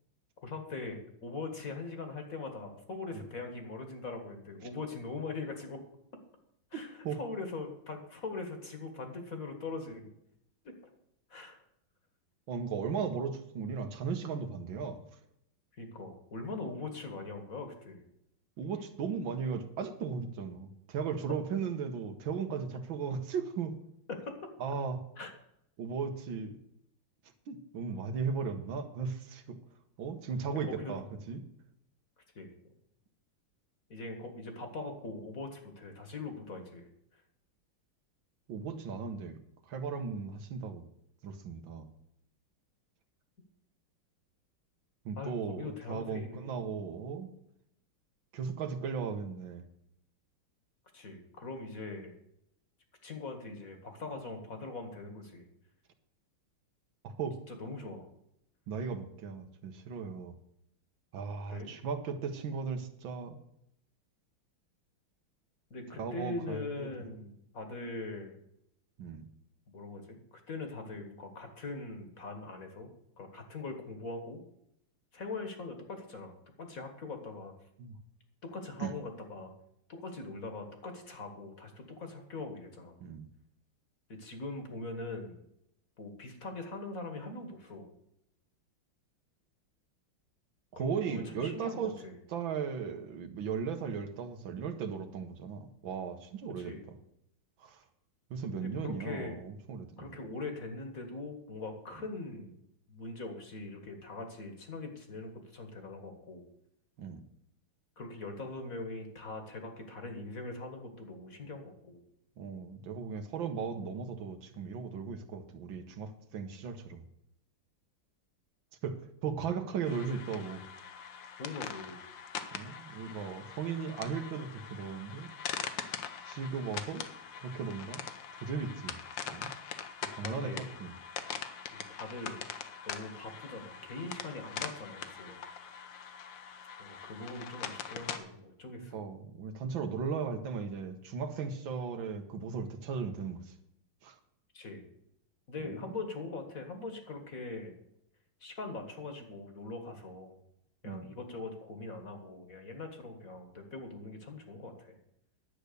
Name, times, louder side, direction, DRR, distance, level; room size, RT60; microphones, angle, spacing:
voice 1, 0.4-5.8 6.7-10.1 10.7-10.8 11.3-11.6 15.8-18.0 24.1-24.4 25.2-25.3 30.6-31.0 32.4-32.5 33.9-36.9 45.2-46.5 50.9-52.1 53.0-55.5 57.5-58.1 61.5-61.7 65.7-68.4 69.7-72.9 73.2-74.4 75.1-76.3 76.6-77.5 78.4-79.5 79.9-83.0 84.1-85.4 86.0-87.9 90.7-92.1 96.6-96.9 98.6-99.4 100.0-102.6 102.9-106.4 108.0-112.0 121.4-122.0 130.2-130.7 131.7-132.4 132.8-135.4 136.8-139.1 144.5-144.9 145.5-147.7 148.4-150.4 150.8-155.0, left 3 dB, 45° left, 5 dB, 1.9 m, -42 dB
voice 2, 6.7-7.2 12.5-15.0 18.6-23.7 24.6-25.0 25.8-26.6 27.5-29.6 30.0-31.4 38.5-39.4 39.7-40.8 41.2-41.9 45.0-47.3 48.3-49.6 57.0-57.4 58.7-60.3 61.1-63.4 66.0-66.9 69.0-69.2 77.8-78.0 78.8-78.9 83.0-83.3 90.7-91.9 92.3-96.7 97.6-97.8 98.3-100.1 107.0-107.2 112.4-117.0 118.8-120.6 122.5-125.3 126.2-127.1 127.4-128.0 128.3-129.0 129.3-129.5 130.1-130.9 138.9-143.5 144.0-144.2 145.6-145.9 150.8-151.1, right 6 dB, 70° right, 8 dB, 1.8 m, -37 dB
sound 1, 119.9-138.2, left 8 dB, 65° left, 1.6 m, -42 dB
10.5 x 8.5 x 6.7 m, 0.77 s
omnidirectional pair, 2.2 m